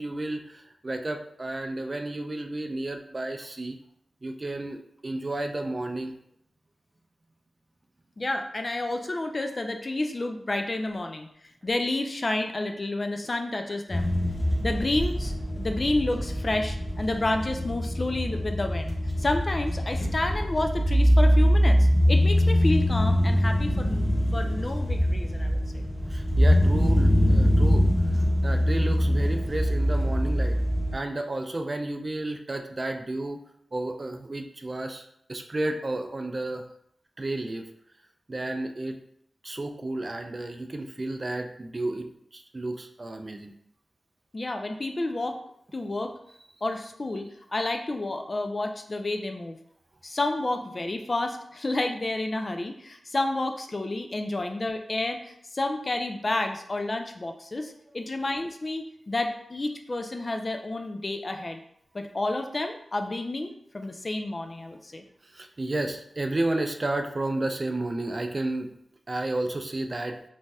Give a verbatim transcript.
you will wake up, and when you will be nearby sea, you can enjoy the morning. Yeah, and I also noticed that the trees look brighter in the morning. Their leaves shine a little when the sun touches them. The greens, the green looks fresh, and the branches move slowly with the wind. Sometimes I stand and watch the trees for a few minutes. It makes me feel calm and happy for for no big reason, I would say. Yeah, true, uh, true. Uh, tree looks very fresh in the morning light, and also when you will touch that dew, or, uh, which was spread o- on the tree leaf, then it's so cool, and uh, you can feel that dew. It looks uh, amazing. Yeah, when people walk to work or school, I like to wa- uh, watch the way they move. Some walk very fast, like they're in a hurry. Some walk slowly, enjoying the air. Some carry bags or lunch boxes. It reminds me that each person has their own day ahead, but all of them are beginning from the same morning, I would say. Yes, everyone start from the same morning. I can. I also see that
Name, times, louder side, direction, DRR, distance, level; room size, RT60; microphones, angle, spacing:
voice 1, 0.0-3.8 4.2-4.8 5.0-6.1 26.1-27.9 28.4-30.6 30.9-33.4 33.7-36.6 37.2-37.6 38.3-39.0 39.4-43.5 65.3-68.7 69.1-70.2, right 2 dB, 35° right, 5 dB, 0.3 m, -32 dB
voice 2, 8.2-11.3 11.6-14.1 14.6-25.6 44.3-45.4 45.7-46.1 46.6-49.6 50.0-61.6 61.9-65.0, left 2 dB, 40° left, 5 dB, 0.3 m, -30 dB
sound 1, 13.9-30.9, equal, 20° left, 0.9 m, -23 dB
2.6 x 2.1 x 3.3 m, 0.71 s
wide cardioid pair, 70°, 0 cm